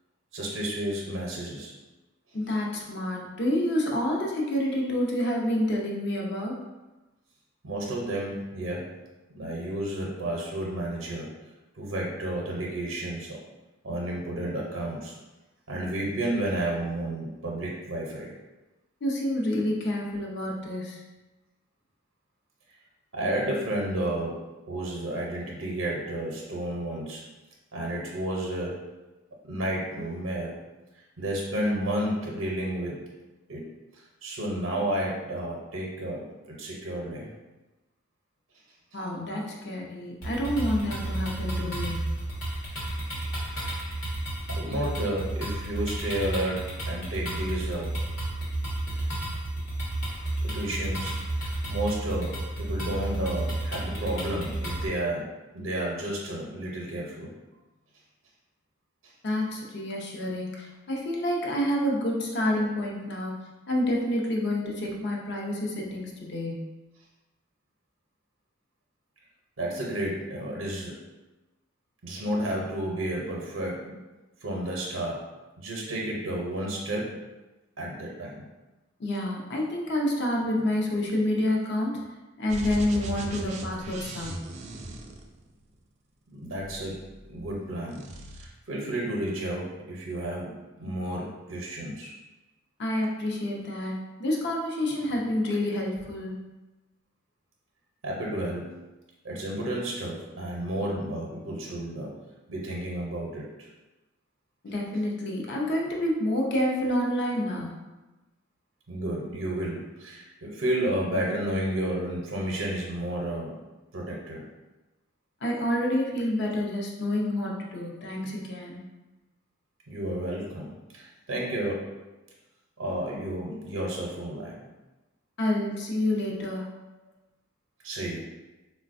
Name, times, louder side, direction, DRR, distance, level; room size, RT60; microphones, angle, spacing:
voice 1, 0.3-1.7 7.6-9.0 9.4-11.3 11.8-13.4 13.8-15.1 15.7-18.3 23.1-27.2 27.7-28.8 29.4-30.6 31.2-33.1 33.5-37.3 44.5-48.0 50.4-57.3 69.6-71.0 72.0-74.0 74.4-75.3 75.6-77.3 77.8-78.5 86.3-88.0 88.4-92.1 98.0-98.7 99.2-102.2 102.5-103.7 108.9-113.6 113.9-114.5 119.9-121.9 122.8-124.7 127.8-128.2, right 1 dB, 75° right, -2 dB, 0.6 m, -32 dB
voice 2, 2.3-6.6 19.0-21.0 38.9-42.1 59.2-63.4 63.7-66.7 79.0-82.0 82.4-84.5 92.8-96.5 104.6-107.8 115.4-118.8 125.4-126.8, left 1 dB, 60° left, -1 dB, 0.6 m, -28 dB
sound 1, 40.2-54.9, right 1 dB, 90° left, 1.0 m, -32 dB
sound 2, 82.5-85.8 86.5-87.6 87.9-88.5, right 1 dB, 35° right, 0.3 m, -39 dB
4.0 x 2.2 x 2.5 m, 1.1 s
head